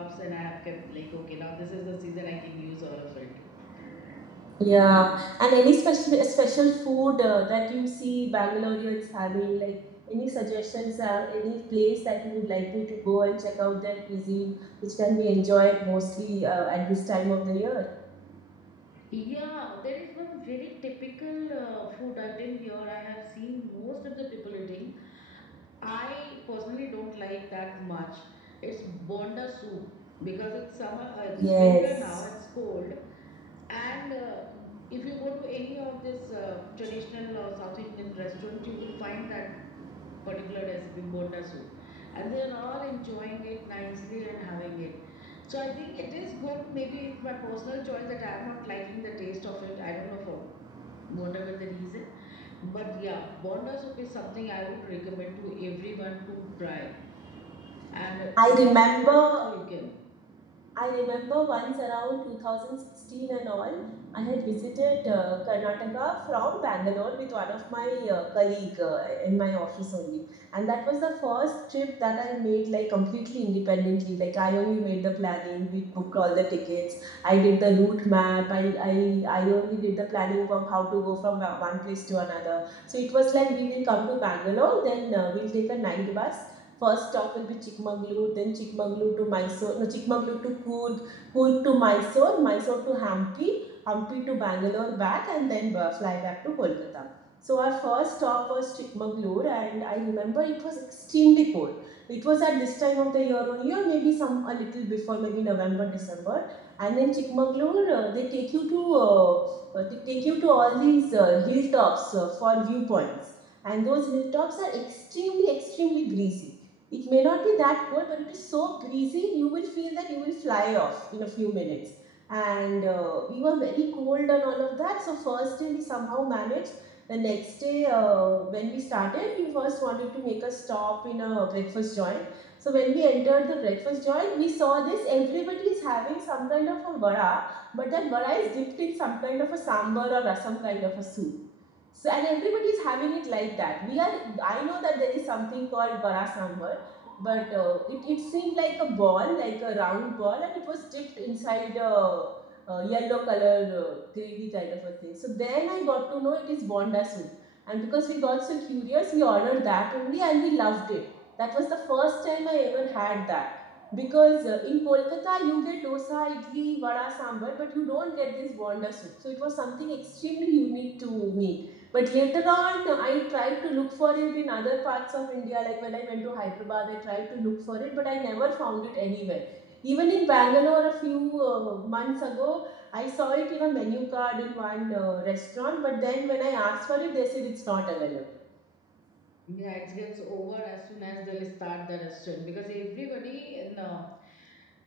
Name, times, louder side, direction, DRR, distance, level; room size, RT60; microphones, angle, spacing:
voice 1, 0.0-4.2 18.9-25.4 25.8-29.9 30.2-33.4 33.7-39.5 40.2-50.4 51.1-56.9 57.9-60.0 189.5-194.7, left 1 dB, 25° left, 1 dB, 1.3 m, -37 dB
voice 2, 4.6-9.7 10.1-14.5 14.8-17.9 31.4-31.9 58.4-59.5 60.8-62.8 63.1-63.8 64.1-70.2 70.5-76.9 77.2-82.6 82.9-86.3 86.8-87.5 87.8-91.0 91.3-93.6 93.9-96.7 97.5-98.6 98.9-100.7 101.1-101.7 102.1-106.0 106.3-106.4 106.8-109.4 109.7-113.1 113.7-114.8 115.1-116.3 116.9-118.2 118.5-121.8 122.3-126.6 127.1-132.2 132.7-137.4 137.7-141.3 142.0-146.8 147.2-152.3 152.7-154.7 155.2-157.0 157.7-161.0 161.4-163.4 163.9-168.9 169.3-170.0 170.2-171.5 171.9-179.4 179.8-182.6 182.9-188.2, right 4 dB, 15° right, 4 dB, 0.3 m, -26 dB
7.7 x 3.5 x 4.4 m, 0.96 s
figure-of-eight pair, 60°, 34 cm